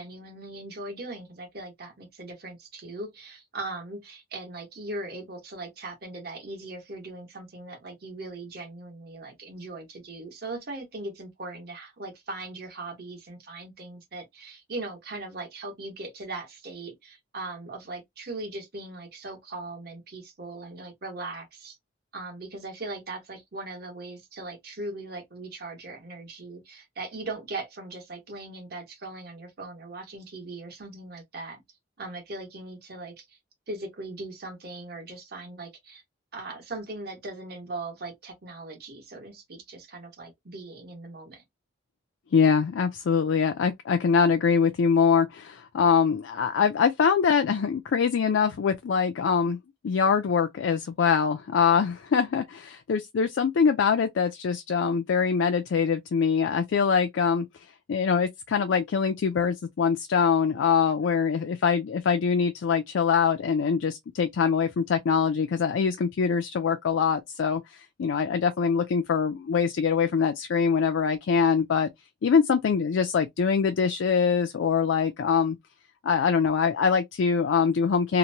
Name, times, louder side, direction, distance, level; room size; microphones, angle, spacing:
voice 1, 0.0-21.8 22.1-31.6 32.0-33.4 33.7-36.0 36.3-41.4, right 2 dB, 55° right, 1.1 m, -39 dB
voice 2, 42.3-49.6 49.8-57.5 57.9-71.9 72.2-75.6 76.0-78.2, left 6 dB, 75° left, 0.4 m, -23 dB
2.9 x 2.1 x 2.6 m
head